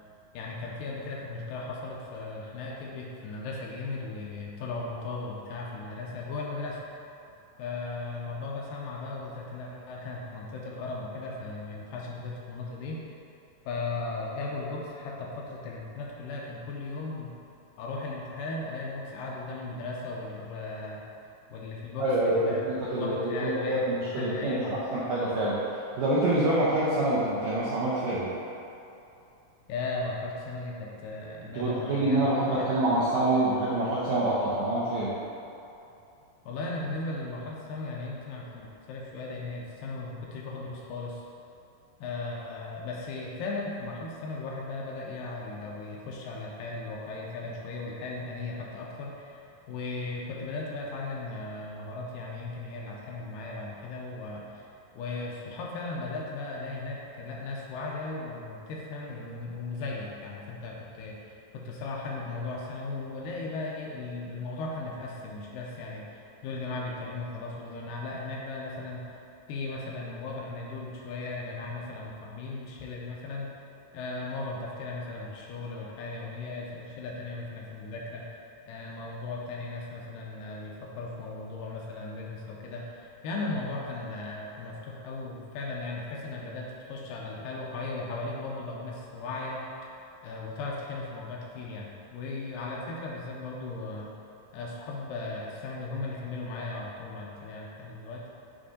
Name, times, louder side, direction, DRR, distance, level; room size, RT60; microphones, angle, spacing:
voice 1, 0.3-6.8 7.6-13.0 13.7-17.3 17.8-21.0 21.5-22.6 23.0-24.8 29.7-32.7 36.5-41.2 42.0-54.6 55.0-61.2 61.5-69.1 69.5-73.5 73.9-78.3 78.7-89.6 90.2-94.1 94.5-98.3, left 3 dB, 80° left, -3 dB, 2.2 m, -37 dB
voice 2, 22.0-25.6 26.0-28.3 31.5-35.1, right 1 dB, 80° right, -8 dB, 1.6 m, -26 dB
7.7 x 2.7 x 4.9 m, 2.8 s
omnidirectional pair, 4.2 m